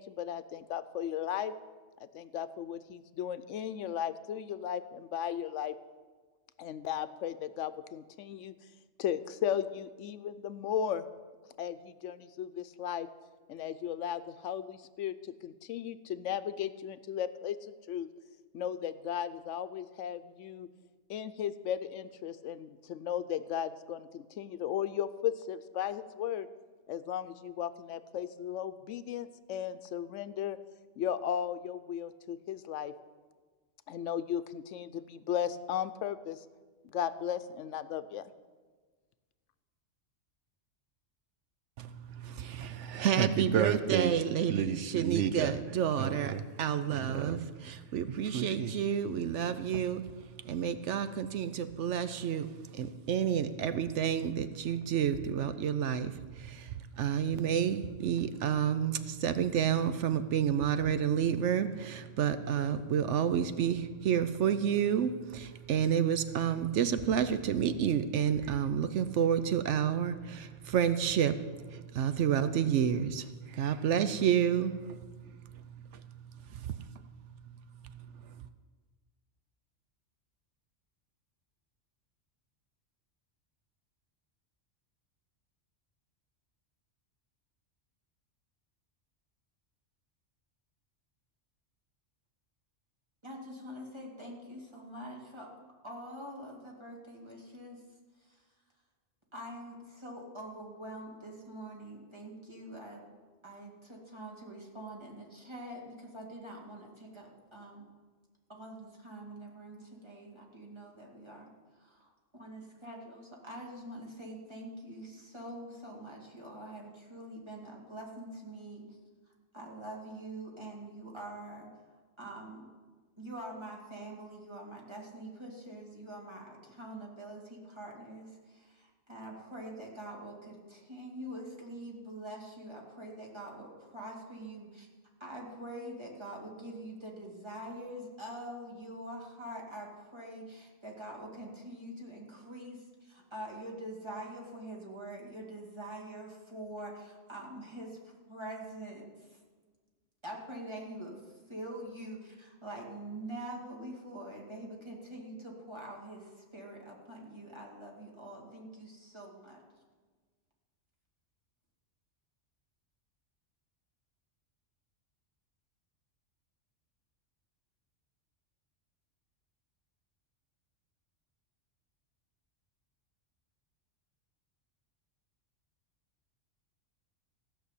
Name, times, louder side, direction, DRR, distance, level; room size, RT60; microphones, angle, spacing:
voice 1, 0.0-1.5 2.1-5.8 6.6-8.5 9.0-11.1 11.6-13.1 13.5-18.1 18.5-20.7 21.1-26.5 26.9-30.6 31.0-32.9 33.9-36.4 36.8-38.3, left 9 dB, 85° left, 13 dB, 0.9 m, -36 dB
voice 2, 41.8-50.1 50.4-52.5 52.7-75.0 75.9-76.0 76.5-76.9, right 8 dB, 75° right, 11 dB, 0.9 m, -29 dB
voice 3, 93.2-95.5 95.8-97.8 98.2-98.4 99.3-103.0 103.4-107.9 108.5-111.5 111.8-119.0 119.5-121.7 122.2-122.7 123.2-134.9 135.2-149.4 150.2-159.6, right 1 dB, 25° right, -2 dB, 2.4 m, -45 dB
15.5 x 6.1 x 8.2 m, 1.4 s
omnidirectional pair, 1.2 m